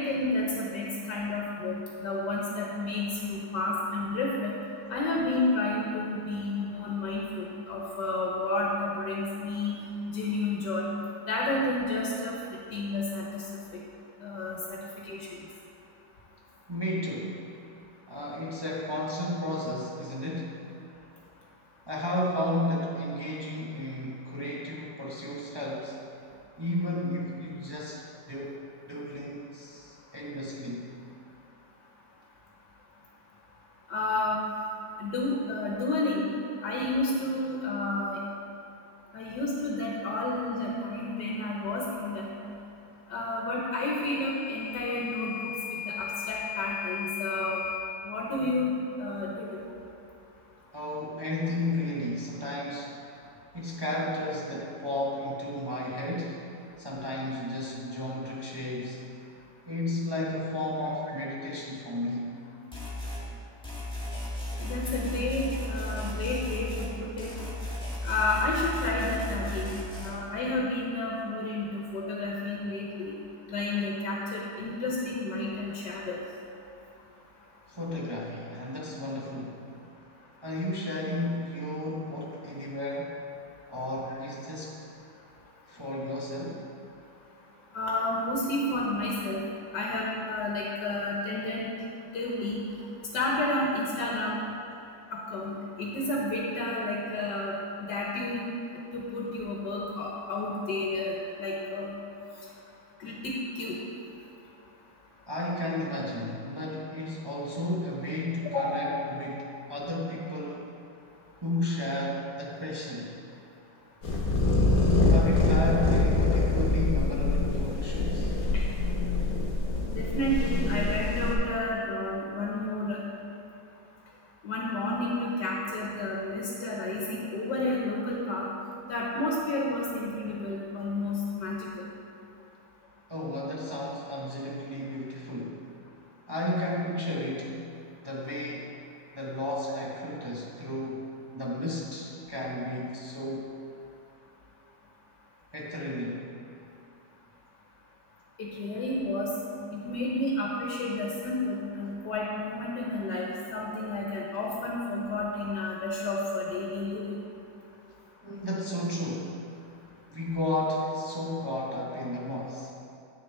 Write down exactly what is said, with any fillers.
think that's a mix kind of wit, the ones that makes you pause and reflect. I have been trying to be more mindful of uh, what brings me genuine joy, rather than just uh, fleeting uh, satisfic- uh, satisfactions. Me too. Uh, it's a constant process, isn't it? I have found that engaging in creative pursuits helps, even if it's just dou- doodling s- aimlessly. Uh, do uh, Dueling. I used to uh, I used to that all the time when I was younger. Uh, but I fill up entire notebooks with the abstract patterns. Uh, what do you uh, do? do? Oh, anything really. Sometimes it's characters that pop into my head, sometimes just geometric shapes. It's like a form of meditation for me. That's a great, uh, great way to put it. Uh, I should try that again. Uh, I have been uh, more into photographing lately, trying to capture interesting light and shadows. Photography, and that's wonderful. Are you sharing your work anywhere, or is just for yourself? Uh, mostly for myself. I have uh, like uh, tentatively started on Instagram account. It is a bit uh, like uh, that you to put your work o- out there, uh, like uh, critique. I can imagine, but it's also a way to connect with other people who share that passion. Have you had any particularly memorable photo shoots? Definitely, I went out uh, uh, one more one morning to capture the mist rising over a local park. The atmosphere was incredible, almost magical. Oh, well, that sounds absolutely beautiful. I can picture it. The way the lost light filters through the mist can be so ethereal. It really was. It made me appreciate the simple and quiet moment in a life, something I can often forget in a rush of uh, daily living. That's so true. We got so caught up in the noise.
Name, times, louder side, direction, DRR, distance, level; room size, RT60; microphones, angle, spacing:
voice 1, 0.0-4.5 4.9-9.8 10.1-10.9 11.3-12.3 12.7-13.4 14.2-15.3 33.9-34.4 35.0-36.2 36.6-38.2 39.1-42.3 43.1-47.6 48.0-48.7 49.0-49.6 64.6-67.3 68.0-73.2 73.5-76.2 87.7-89.4 89.7-91.7 92.1-92.6 93.1-94.4 95.1-97.5 97.8-98.5 98.9-101.9 103.0-103.8 108.5-108.8 118.5-118.6 119.9-123.0 124.4-128.5 128.9-131.8 148.4-149.3 149.7-157.2, left 2 dB, 75° left, -2 dB, 1.6 m, -31 dB
voice 2, 16.7-17.5 18.1-20.7 21.9-26.0 26.6-28.6 28.9-30.9 50.7-53.1 53.5-59.1 59.7-62.3 77.7-79.7 80.4-83.2 83.7-84.9 85.7-86.6 105.3-110.8 111.4-113.2 115.1-118.3 133.1-135.7 136.3-137.6 137.9-138.7 139.1-143.5 145.5-146.3 158.2-159.5 160.1-162.7, left 1 dB, 30° right, -4 dB, 0.5 m, -33 dB
Microwave oven / Alarm, 43.8-47.9, left 9 dB, 80° right, 1.6 m, -37 dB
sound 1, 62.7-63.2 63.6-66.9 67.2-70.1, left 1 dB, 5° left, 1.3 m, -35 dB
sound 2, 114.0-121.4, left 2 dB, 55° left, 1.6 m, -25 dB
8.5 x 6.6 x 4.3 m, 2.7 s
omnidirectional pair, 1.9 m